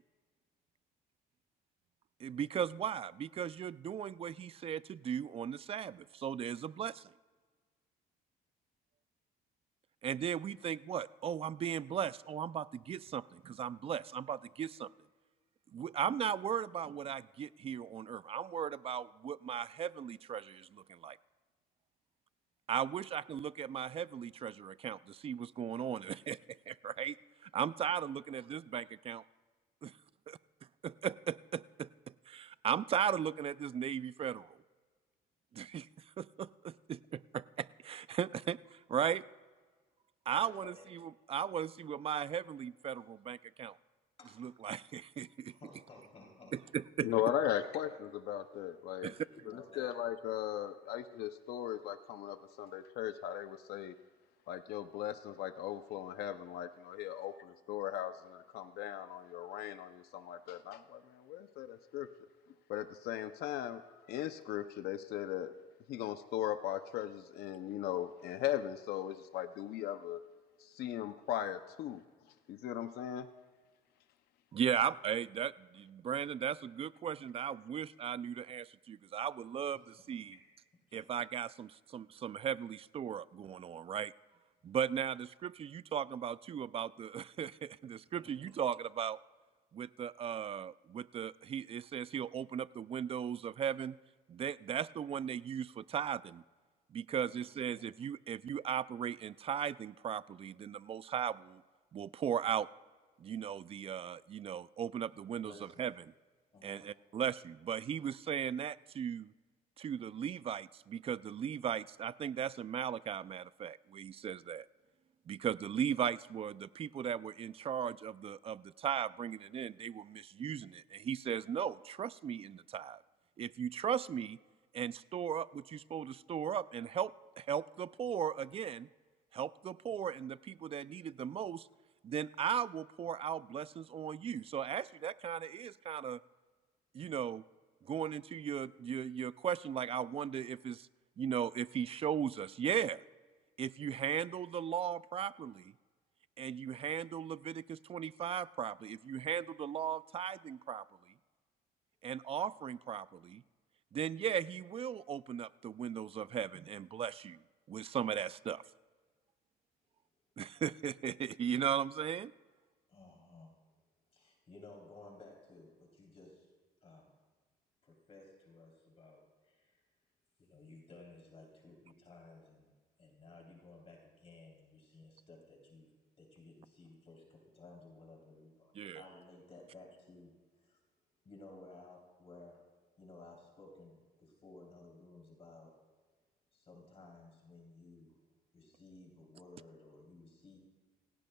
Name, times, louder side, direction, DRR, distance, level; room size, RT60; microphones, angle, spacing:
voice 1, 2.2-7.1 10.0-14.9 15.7-21.2 22.7-27.2 27.4-29.2 29.8-29.9 30.8-31.9 32.3-34.6 35.5-39.2 40.3-43.8 44.4-45.5 46.5-47.1 49.0-49.3 74.5-80.3 80.9-84.1 84.6-89.2 89.7-94.0 94.3-96.4 96.9-101.6 101.9-102.7 103.2-106.1 106.6-109.3 109.8-114.7 115.3-123.0 123.4-124.4 124.7-127.1 127.4-128.9 129.3-131.7 132.0-136.2 136.9-137.4 137.9-140.9 141.2-143.0 143.6-145.7 146.4-150.8 152.0-153.4 153.9-157.4 157.7-158.6 160.4-162.3 178.7-179.0, right 9 dB, 35° right, 18 dB, 0.3 m, -37 dB
voice 2, 40.3-40.8 42.9-43.0 44.2-44.4 45.4-46.6 47.5-48.0 49.3-49.9 79.7-80.4 80.9-81.0 97.3-97.4 97.7-97.8 105.4-105.8 106.5-106.9 162.9-163.5 164.1-166.5 166.8-167.1 167.8-169.9 170.4-172.7 173.0-175.9 176.2-180.3 180.5-180.8 181.2-182.6 183.0-185.7 186.5-188.1 188.5-190.6, left 3 dB, 35° left, 0 dB, 3.2 m, -56 dB
voice 3, 47.0-47.9 48.3-49.1 49.5-54.0 54.5-62.1 62.7-65.5 65.9-70.2 70.6-72.0 72.5-73.3, left 12 dB, 80° left, 10 dB, 0.5 m, -38 dB
28.5 x 17.0 x 2.3 m, 1.4 s
cardioid pair, 115°, 16 cm